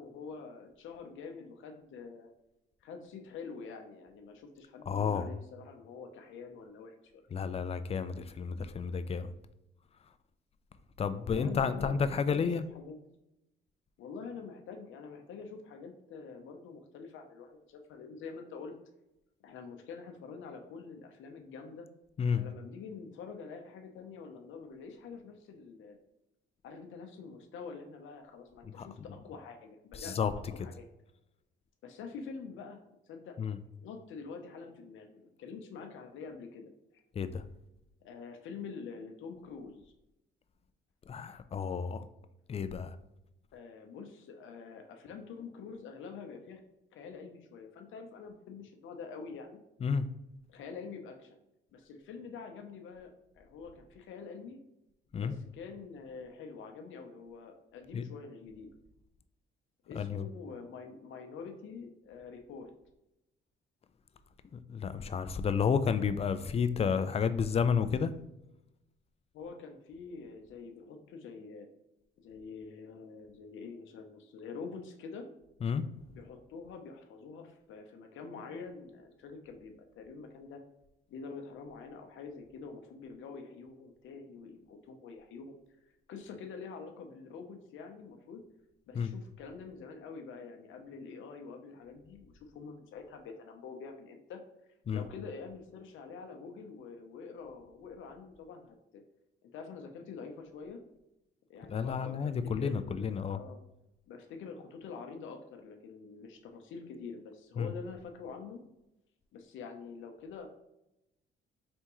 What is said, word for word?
وهو اتشهر جامد وخد خد صيت حلو يعني يعني ما شفتش حد بيقول عليه اه الصراحة ان هو كحيان ولا وحش ولا لا لا لا جامد الفيلم ده، الفيلم ده جامد. طب انت ع- انت عندك حاجة ففي ليا؟ حاجات. والله انا محتاج انا محتاج اشوف حاجات برضو مختلفة عن الواحد شافها، لان زي ما انت قلت احنا المشكلة احنا اتفرجنا على كل الافلام الجامدة، امم. فلما بنيجي نتفرج على اي حاجة تانية ولا ندور ما بنلاقيش حاجة في نفس ال... عارف انت نفس المستوى، اللي احنا بقى خلاص ما انت شفت اقوى حاجة بدأت بالظبط باقوى كده. حاجات. بس انا في فيلم بقى تصدق امم. نط دلوقتي حالا في دماغي ما اتكلمتش معاك عليه قبل كده. ايه ده؟ آه فيلم ل- لتوم كروز. اه. ايه بقى؟ آه بص آه افلام توم كروز اغلبها بيبقى فيها خيال علمي شويه، فانت عارف انا ما بحبش النوع ده قوي يعني، امم. خيال علمي باكشن. بس الفيلم ده عجبني بقى، هو كان فيه خيال علمي امم. بس كان آه حلو عجبني قوي، هو قديم ايه؟ شويه مش جديد. انهي؟ اسمه ماينوريتي ريبورت. لا مش عارفه، ده اللي هو كان بيبقى فيه ت- حاجات بالزمن وكده. هو كان فيه زي بيحطوا زي زي آه، زي ايه مثلا، بص زي روبوتس كده امم. بيحطوها بيحفظوها في في مكان معين، مش فاكر كان بيبقى تقريبا المكان ده ليه درجة حرارة معينة أو حاجة زي كده، والمفروض بيرجعوا يحيوهم تاني ويموتوهم ويحيوهم. قصة كده ليها علاقة بالروبوتس يعني المفروض. بس امم. شوف الكلام ده من زمان قوي بقى يعني قبل الاي اي وقبل الحاجات دي، وشوف هم من ساعتها بيتنبؤوا بيها من امتى. لو امم. كده اعمل سيرش عليه على جوجل و- واقرا واقرا عنه طبعا هت انت عارف انا ذاكرتي ضعيفة شوية يعني، لا لا بعرف عادي، كلنا بفتكر كلنا اه. اه بفتكر الخطوط العريضة أكتر لكن مش تفاصيل كتير، بس هو امم. ده اللي أنا فاكره عنه. بس يعني لو كده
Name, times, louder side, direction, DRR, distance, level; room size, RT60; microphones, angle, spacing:
voice 1, 0.0-2.3 2.8-7.7 11.2-13.0 14.0-18.7 19.4-21.9 22.3-26.0 26.6-30.2 30.5-30.9 31.8-33.4 33.8-36.7 38.0-39.9 43.5-46.6 46.9-49.6 50.5-51.4 51.7-54.6 55.2-58.7 59.9-62.7 69.3-71.7 72.2-75.3 76.1-80.6 81.1-85.6 86.1-88.4 88.9-94.4 94.9-99.0 99.5-100.8 101.5-103.6 104.1-108.6 109.3-110.5, left 5 dB, 75° left, 4 dB, 0.7 m, -46 dB
voice 2, 4.9-5.3 7.3-9.3 11.0-12.6 22.2-22.4 28.8-28.9 30.0-30.3 33.4-33.6 37.2-37.4 41.1-42.1 42.5-43.0 49.8-50.1 55.1-55.3 57.9-58.0 60.0-60.2 64.5-68.1 75.6-75.8 88.9-89.1 94.9-95.0 101.7-103.4 107.6-107.7, left 6 dB, 30° left, 12 dB, 0.4 m, -31 dB
4.4 x 3.4 x 3.0 m, 0.88 s
cardioid pair, 90°, 20 cm